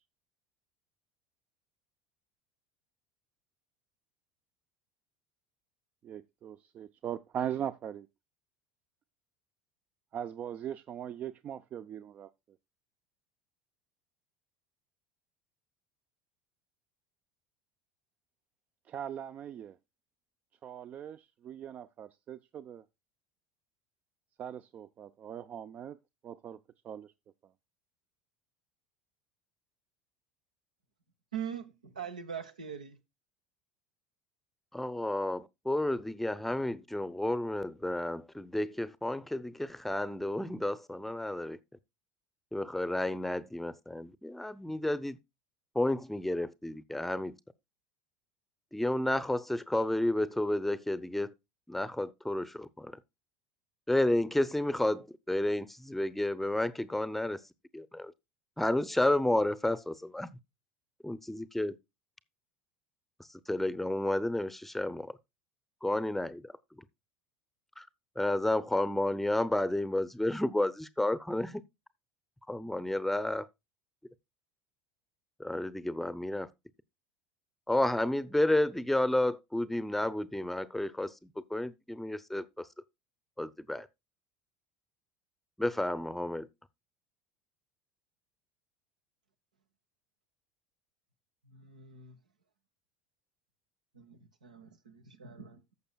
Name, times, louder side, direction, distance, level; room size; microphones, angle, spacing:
voice 1, 6.0-8.1 10.1-12.3 18.9-19.8 20.6-22.8 24.4-26.0 26.2-26.6 26.8-27.1, right 9 dB, 40° right, 0.5 m, -40 dB
voice 2, 31.3-33.0 91.5-92.2 93.9-95.6, right 8 dB, 80° right, 1.1 m, -42 dB
voice 3, 34.7-41.6 42.5-45.2 45.7-47.4 48.7-51.3 51.7-53.0 53.9-57.4 57.7-58.1 58.6-60.3 61.0-61.8 63.5-65.1 65.8-66.5 66.8-66.9 67.8-67.9 68.2-71.6 72.5-73.5 75.4-76.5 77.7-82.7 83.4-83.9 85.6-86.5, left 1 dB, 5° left, 0.7 m, -31 dB
14.5 x 6.9 x 2.3 m
figure-of-eight pair, 70°, 4 cm